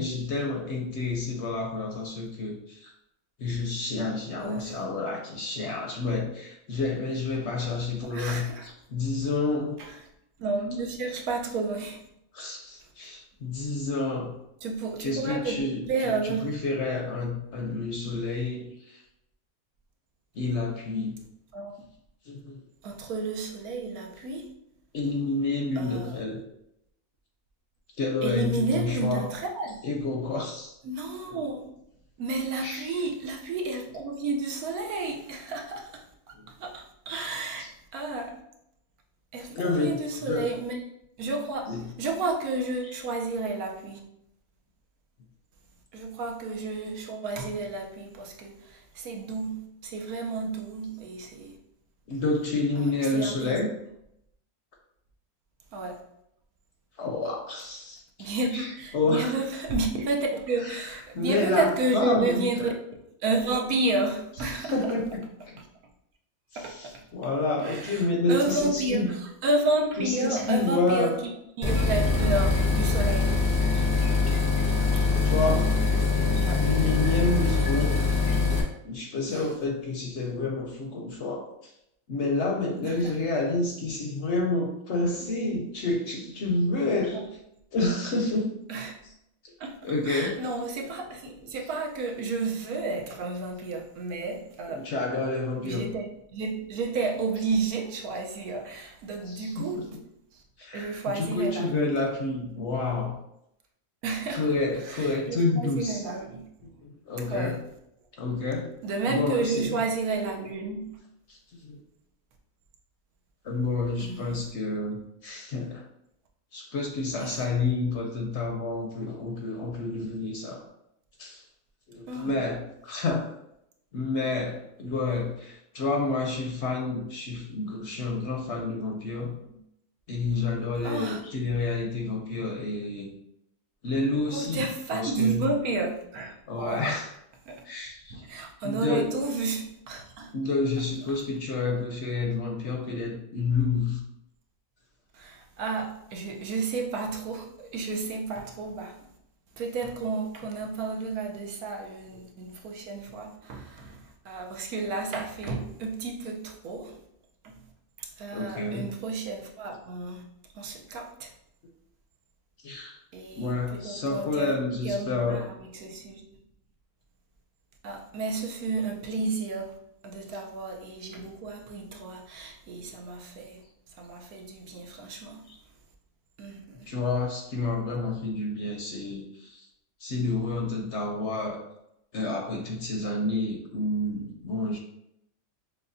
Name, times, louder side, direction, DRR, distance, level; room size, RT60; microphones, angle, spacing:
voice 1, 0.0-2.9 3.4-9.8 12.3-14.3 15.0-19.0 20.4-21.2 22.3-22.6 24.9-26.4 28.0-29.3 29.8-30.8 31.3-31.4 32.6-32.9 36.3-36.5 37.1-37.3 37.6-37.7 39.5-40.5 41.7-41.8 52.1-53.7 57.0-59.3 60.6-62.5 64.6-65.2 66.5-69.1 70.0-71.2 75.2-75.7 76.6-78.0 78.8-81.7 82.1-87.2 87.7-88.5 89.4-89.5 89.8-90.4 94.7-95.9 99.3-100.0 100.6-103.2 104.3-106.0 106.6-107.6 108.1-108.7 109.1-109.8 111.3-111.8 113.4-115.8 116.5-120.6 121.2-121.4 121.9-123.3 123.9-129.4 130.1-133.1 133.8-135.5 136.5-137.1 137.6-138.2 138.6-139.1 140.3-144.0 153.1-153.3 158.3-158.9 162.6-163.0 163.3-165.4 175.5-175.6 176.9-179.7 180.0-181.6 182.1-184.8, left 3 dB, 65° left, 1 dB, 0.8 m, -29 dB
voice 2, 4.4-4.7 8.0-8.7 9.8-10.0 10.4-12.0 14.6-16.5 21.5-21.8 22.8-24.5 25.8-26.1 28.2-29.8 30.8-31.7 32.2-36.1 36.5-38.4 39.3-40.8 41.2-44.1 45.9-51.6 52.8-53.6 55.7-56.0 58.2-62.7 63.2-65.0 65.6-65.7 66.5-67.0 67.6-71.1 71.6-73.5 74.3-74.5 76.4-76.6 77.4-77.6 79.3-79.5 82.8-83.2 85.0-85.1 87.1-87.3 88.7-89.0 89.6-94.9 95.6-96.1 96.3-99.9 100.3-100.4 100.7-101.9 104.0-104.5 104.8-106.7 107.3-107.6 108.8-111.0 114.0-114.5 117.2-117.5 122.1-122.5 129.4-129.6 130.8-131.2 134.3-136.9 137.5-137.6 138.1-140.3 141.1-141.2 145.1-149.0 149.5-157.0 157.4-157.6 158.0-160.2 160.5-161.3 163.1-164.6 164.8-166.4 167.8-169.8 170.0-175.5 176.4-176.9, right 3 dB, 80° right, 2 dB, 1.2 m, -31 dB
sound 1, 71.6-78.6, left 4 dB, 5° left, 0.6 m, -23 dB
6.5 x 2.3 x 2.6 m, 0.79 s
omnidirectional pair, 1.5 m